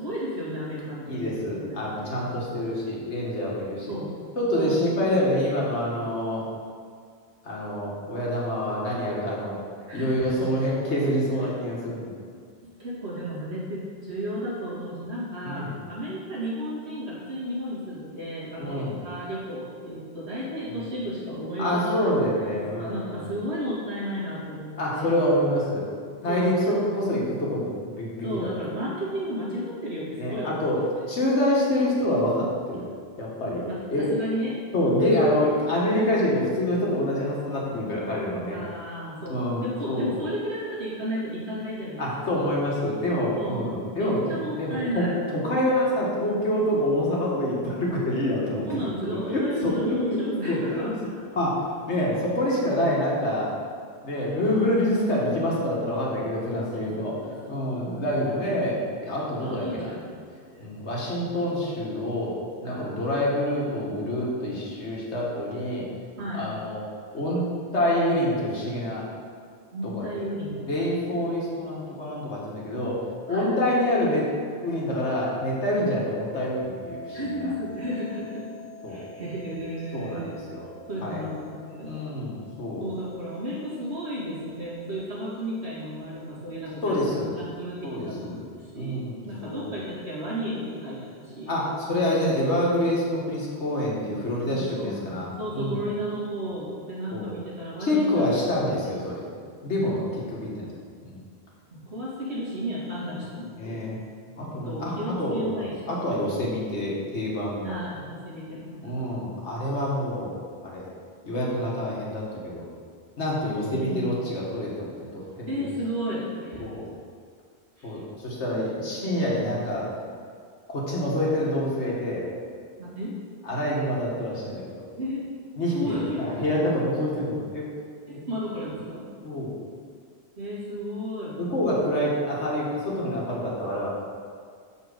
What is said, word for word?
すごいですよね、アメリカって。いいです。あの、ちゃんとしてるし、レンジャーもいるし。そう。ちょっとね、心配だよね、今のあの、あの、親玉は何やるあの、いろいろその辺削りそうな気がするんだけど。結構でもそれって重要だと思うし、なんか、うん、アメリカ、日本人が普通に日本に住んでて、アメリカ旅行って行くと、大体都市部しか思い浮かばない。あ、そうだよね。うん、なんかすごいもったいないなと思って。あ、それは思います。大陸それこそ行くとこに行くべきだ。そう、だからマーケティング間違ってるよってすごい、ね。あと、駐在してる人は分かってる。やっぱり。さすがにね。そう、で、あの、アメリカ人も普通の人も同じ発想になってるから、彼らはね。ああ、そう。うん、でもそう、でもそれぐらいまで行かないと行かないじゃないですか。あ、そう思います。でも、うん、でも、でも、都会はさ、東京とか大阪とかいっぱいあるからいいやと思って。そうなんですよ。そこに面白くて。あ、ねえ、そこにしかない、なんか、ね、ルーブル美術館に行きますかって分かんないけど、フランスで言うと。うん、だけどね、あとどこだっけな。ワシントン州を、なんかドライブルートをぐるっと一周した後に、はい、あの、温帯雨林という不思議なところで、レインフォレストなんとかなんとかって言うんだけど、温帯にある雨林だから、熱帯雨林じゃなくて温帯雨林っていう不思議な。そう。そうなんですよ。はい。うん、そう。そうだから、アメリカすごいですね。そういう砂漠みたいなのもあれば、そういうなんか、そうです。ナチュラル的なのもあるし、なんかどっか行った時はワニいるって書いてあったし。あ、それあれじゃない、エバーグレイス国立公園っていうフロリダ州ですかな。そうそう、フロリダの方でなんか見てたら、チェックはしたんですよ、それ。でも、結局見てない。怖すぎるし、意味わかんないしと思って。えー、あと、あと、あとは寄せ見て、定番の。ああ、寄せ見ても。うん、あれはもう、あれ、予約が大変だったけど、なんと寄せ見てロッジが取れたってとっても。えー、すごい。そう。そう。そしたら、深夜になんか、こっち覗いてる動物がいて、アライグマだったらしいんだけど、にひき部屋の中を覗いてるの。え、窓からですか？そう。えー、すごい。向こうが暗い、明るい、外の中だったから、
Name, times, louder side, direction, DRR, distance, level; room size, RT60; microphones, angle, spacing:
voice 1, 0.0-2.2 3.9-4.1 4.6-5.2 9.9-10.8 12.6-22.5 22.8-25.3 26.3-26.7 28.2-30.7 33.7-34.6 38.5-42.3 43.4-45.2 48.6-51.0 56.7-57.9 59.3-60.2 60.5-60.6 62.6-63.1 66.2-66.4 69.7-70.6 71.1-71.2 73.3-73.5 77.1-78.5 78.9-80.4 80.9-81.9 82.8-91.6 94.4-98.5 98.8-99.0 99.4-99.5 101.7-103.9 104.6-105.9 107.6-109.2 113.7-114.1 115.5-116.7 117.8-118.0 118.5-118.9 122.8-123.2 125.0-125.3 125.7-126.5 128.1-129.1 130.4-131.4, equal, 70° right, -7 dB, 2.4 m, -33 dB
voice 2, 1.1-4.0 4.4-6.4 7.4-9.6 9.9-12.1 15.4-15.7 18.6-19.0 21.6-23.3 24.8-25.8 26.2-28.5 30.2-30.8 31.1-32.9 33.2-34.1 34.7-38.6 39.3-40.1 42.0-50.2 50.5-50.9 51.3-51.5 51.9-53.5 54.0-57.1 57.5-59.9 60.6-62.3 62.6-65.8 66.3-66.8 67.1-67.4 67.7-69.1 69.8-70.1 70.6-73.0 73.3-74.3 74.6-77.5 78.8-79.0 79.9-80.7 81.0-81.2 81.8-82.8 86.8-87.4 87.8-88.4 88.7-89.7 91.5-95.8 97.1-97.3 97.8-99.3 99.6-100.7 101.0-101.2 103.6-104.0 104.4-107.8 108.8-110.9 111.2-112.7 113.2-115.6 116.6-116.9 117.8-119.9 120.7-122.3 123.4-124.6 125.6-127.7 128.1-128.2 129.2-129.5 131.4-133.9, left 1 dB, 85° left, -4 dB, 2.0 m, -27 dB
sound 1, 76.6-87.5, left 3 dB, 30° left, 1.2 m, -48 dB
5.8 x 5.3 x 6.6 m, 2.1 s
omnidirectional pair, 1.1 m